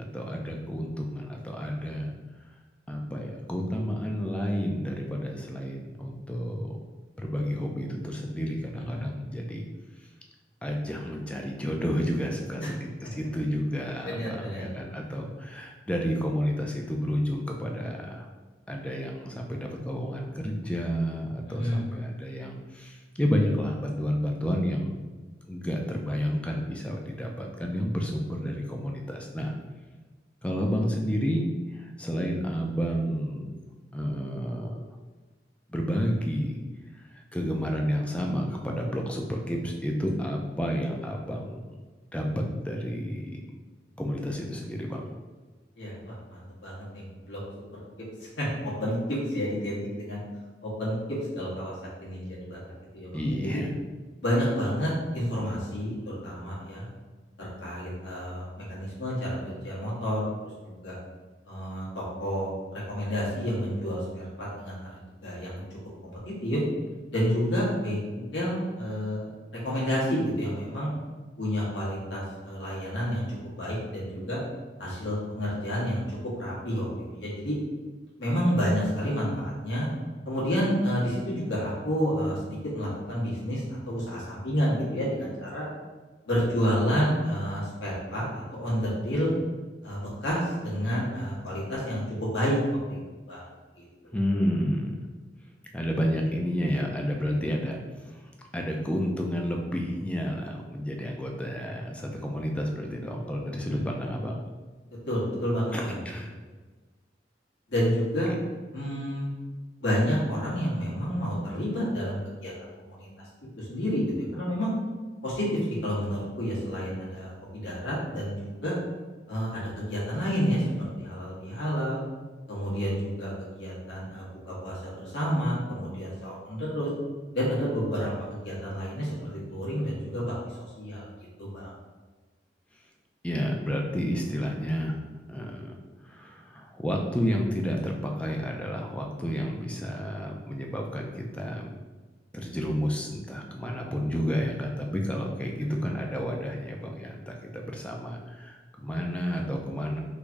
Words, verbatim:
atau ada keuntungan atau ada apa ya, keutamaan lain daripada selain untuk berbagi hobi itu tersendiri. Kadang-kadang jadi ajang mencari jodoh juga, suka ke situ juga, apa, ya kan? Atau dari komunitas itu berujung kepada ada yang sampai dapat lowongan kerja, atau hmm. sampai ada yang ya banyaklah bantuan-bantuan yang nggak terbayangkan bisa didapatkan yang bersumber dari komunitas. Nah, kalau Abang sendiri, selain Abang uh, berbagi kegemaran yang sama kepada blog Super Kips, itu apa yang Abang dapat dari komunitas itu sendiri, Bang? Iya, wah mantap banget nih blog Super Kips, Open Kips ya, identik dengan Open Kips kalau kawasan Indonesian Barat itu ya, Bang. Iya. Banyak banget informasi terutama ya terkait eh, mekanisme cara kerja motor, terus juga eh, toko rekomendasi yang menjual spare part dengan harga yang cukup kompetitif, dan juga bengkel eh, rekomendasi gitu yang memang punya kualitas eh, layanan yang cukup baik dan juga hasil pengerjaan yang cukup rapi waktu itu ya. Jadi memang banyak sekali manfaatnya. Kemudian, eee, di situ juga aku, eee, sedikit melakukan bisnis atau usaha sampingan gitu ya, dengan cara berjualan, eee, spare part atau onderdil, eee, bekas dengan, eee, kualitas yang cukup baik waktu itu, Bang, gitu. Hmm, ada banyak ininya ya, ada berarti ada ada keuntungan lebihnya lah menjadi anggota satu komunitas berarti dong, kalau dari sudut pandang Abang? Betul, betul banget, Bang. Dan juga, Oke. mmm, banyak orang yang memang mau terlibat dalam kegiatan komunitas itu sendiri gitu ya, karena memang positif sih kalau menurutku ya, selain ada kopi darat dan juga, eee, ada kegiatan lain ya seperti halal bihalal, kemudian juga kegiatan, eee, buka puasa bersama, kemudian sahur on the road, dan ada beberapa kegiatan lainnya seperti touring dan juga bakti sosial gitu, Bang. Ya, berarti istilahnya, eee, waktu yang tidak terpakai adalah waktu yang bisa menyebabkan kita terjerumus entah kemanapun juga ya kan. Tapi kalau kayak gitu kan ada wadahnya Bang ya, entah kita bersama kemana atau kemana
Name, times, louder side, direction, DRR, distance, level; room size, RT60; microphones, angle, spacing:
voice 1, 0.1-2.1 2.9-6.7 7.2-9.6 10.0-10.1 10.6-18.3 18.7-25.0 25.4-29.5 30.4-33.5 33.9-34.9 35.7-36.6 36.9-41.8 42.1-43.4 44.0-45.1 53.1-53.7 94.1-95.0 95.7-104.4 105.7-106.3 133.2-141.7 142.3-150.0, equal, 5° left, 1 dB, 0.4 m, -30 dB
voice 2, 8.8-9.1 12.6-12.7 14.0-14.7 21.5-21.9 45.8-47.4 47.7-47.8 48.4-50.2 50.6-51.7 52.0-52.6 52.9-53.6 54.2-56.9 57.4-60.3 60.8-60.9 61.5-62.5 62.9-64.9 65.2-65.6 66.0-66.1 66.4-66.6 67.1-69.3 69.6-70.9 71.4-73.2 73.6-74.4 74.8-77.5 78.2-79.9 80.2-85.7 86.3-89.3 89.8-92.5 92.9-93.0 93.3-93.4 93.7-94.2 103.7-103.8 105.1-106.0 107.7-108.3 108.7-109.3 109.8-112.5 112.8-113.1 113.6-114.0 114.3-114.7 115.2-118.8 119.3-122.0 122.5-126.9 127.3-130.3 130.8-131.0 131.4-131.7, equal, 85° left, -6 dB, 1.3 m, -30 dB
3.5 x 3.1 x 2.6 m, 1.3 s
head